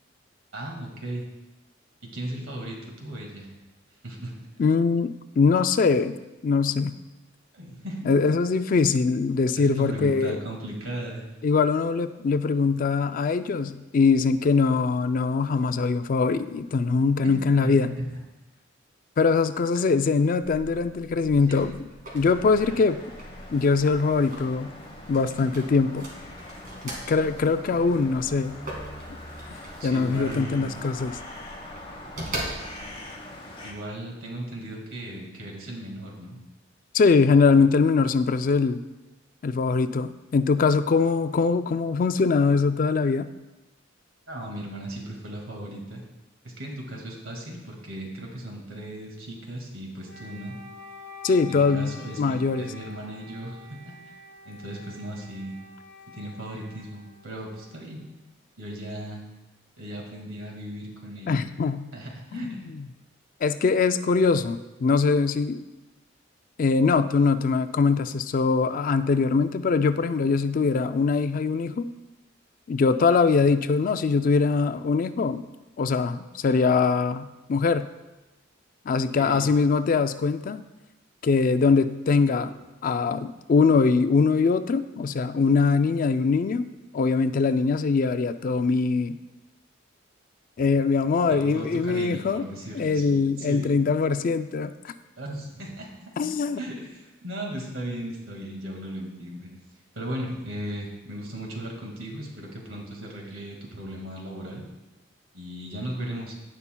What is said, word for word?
Ah, ok. ¿Y quién es el favorito, tú o ella? Mm, no sé, no sé. E- Eso es difícil decir Esta pregunta porque complicada. igual uno le, le pregunta a ellos y dicen que no, no, jamás había un favorito, nunca, nunca en la vida. Pero esas cosas se, se notan durante el crecimiento. Yo puedo decir que yo soy el favorito bastante tiempo. Cre- creo que aún, no sé, ya no Sí, me fijo tanto en igual. las cosas. Igual tengo entendido que, que eres el menor, ¿no? Sí, generalmente el menor siempre es el, el favorito. En tu caso, ¿cómo, cómo, cómo ha funcionado eso toda la vida? No, mi hermana siempre fue la favorita. Es que en tu caso es fácil porque creo que son tres chicas y pues tú, ¿no? Sí, En mi todas caso es mi, es mi mayores. hermana y yo. Entonces, pues no, sí, sí tiene favoritismo. Pero pues, está bien. Yo ya, yo ya aprendí a vivir con ello. Es que es curioso, no sé si, eh, no, tú no, tú me comentaste esto anteriormente, pero yo, por ejemplo, yo si tuviera una hija y un hijo, yo toda la vida he dicho, no, si yo tuviera un hijo, o sea, sería mujer. Así que así Ok. mismo te das cuenta que donde tenga a uno y uno y otro, o sea, una niña y un niño, obviamente la niña se llevaría todo mi, eh, mi amor Todo, y, todo tu y mi cariño, por hijo decirlo así. el, el Sí. treinta por ciento. Ah, no, pues está bien, está bien, ya uno lo entiende. Pero bueno, eh, me gustó mucho hablar contigo. Espero que pronto se arregle tu problema laboral y ya nos veremos.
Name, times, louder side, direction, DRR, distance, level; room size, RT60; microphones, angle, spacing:
voice 1, 0.5-1.3 2.1-3.5 4.0-4.3 7.5-8.1 9.6-11.2 17.2-18.1 19.7-19.8 21.5-21.6 29.8-30.7 33.6-36.4 44.3-46.0 46.4-50.6 51.5-53.9 54.5-55.6 56.1-58.0 58.6-59.2 59.8-61.5 61.9-62.6 79.0-79.5 91.3-93.7 95.2-99.5 99.9-104.6 105.3-106.3, right 1 dB, 90° right, 0 dB, 1.9 m, -36 dB
voice 2, 4.6-6.2 6.4-7.0 8.1-10.4 11.4-17.9 19.2-21.9 22.1-23.0 23.5-24.7 25.1-26.1 26.8-28.6 29.8-31.2 36.9-38.8 39.4-43.3 51.2-51.9 52.2-52.7 61.3-61.9 62.3-62.5 63.4-65.6 66.6-71.9 72.7-75.4 75.8-77.9 78.9-80.6 81.2-82.5 82.8-86.7 86.9-89.2 90.6-92.4 92.7-94.9 96.2-96.6, left 4 dB, 45° left, 11 dB, 0.3 m, -22 dB
sound 1, 20.4-33.0, right 1 dB, 40° right, 2.0 m, -41 dB
sound 2, 22.2-33.7, left 1 dB, 25° left, 1.2 m, -42 dB
Wind instrument woodwind instrument, 50.0-58.1, left 3 dB, 10° left, 1.8 m, -47 dB
16.5 x 5.6 x 2.2 m, 1.0 s
head